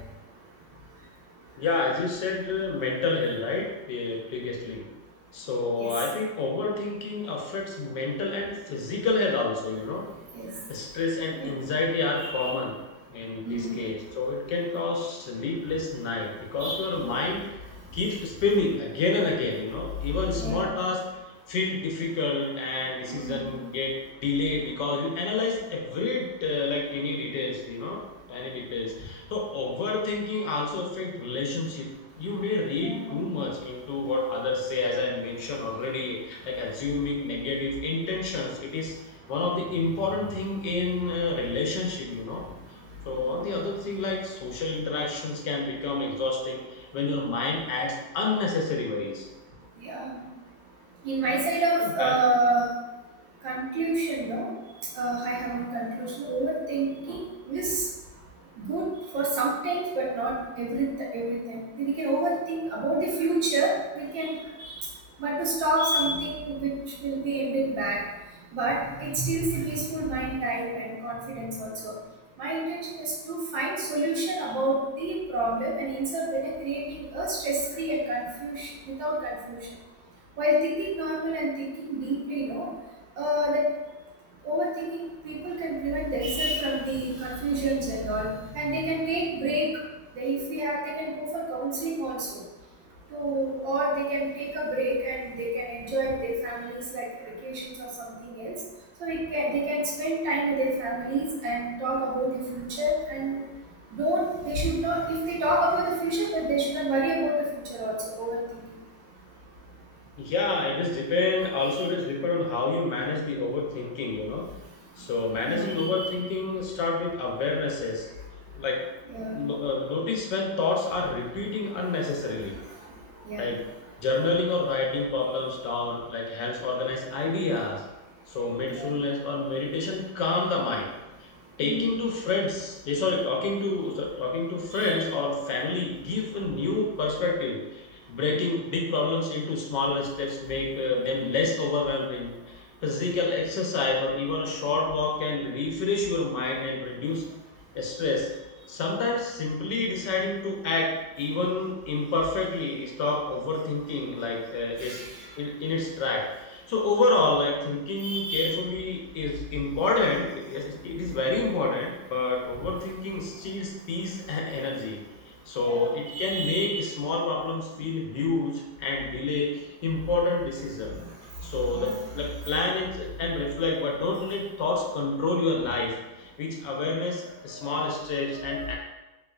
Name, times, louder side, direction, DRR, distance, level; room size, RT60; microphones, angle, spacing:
voice 1, 1.6-4.8 5.3-10.0 10.7-12.7 13.1-17.6 17.9-21.0 21.5-23.9 24.2-28.0 28.3-38.9 39.3-42.4 43.0-49.3 51.3-52.1 110.2-114.5 115.0-118.1 118.6-118.8 119.3-122.6 123.4-123.6 124.0-127.8 128.3-130.9 131.2-131.3 131.6-147.3 147.7-148.3 148.7-155.0 155.4-165.0 165.3-171.0 171.4-178.8, left 3 dB, 75° left, 0 dB, 1.2 m, -28 dB
voice 2, 12.2-12.6 13.4-13.8 16.6-16.9 20.4-20.7 23.0-23.5 32.8-33.2 43.1-43.4 49.8-50.2 51.0-52.7 53.4-54.5 54.9-57.9 58.6-64.8 65.2-66.7 67.0-68.0 68.5-71.9 72.4-78.7 79.0-79.6 80.4-81.5 81.8-82.7 83.2-83.7 84.4-89.7 90.1-92.3 93.1-97.1 97.4-98.5 99.0-103.4 103.9-108.4 111.6-111.9 115.4-116.2 119.1-119.4 123.2-123.5 128.7-128.9 131.6-131.9 134.7-135.0 154.8-155.1 158.0-158.6 165.6-166.9 170.9-171.0 171.7-172.0 177.5-177.9 178.2-178.8, right 1 dB, 80° right, -3 dB, 1.6 m, -29 dB
3.7 x 3.0 x 2.3 m, 1.0 s
omnidirectional pair, 2.0 m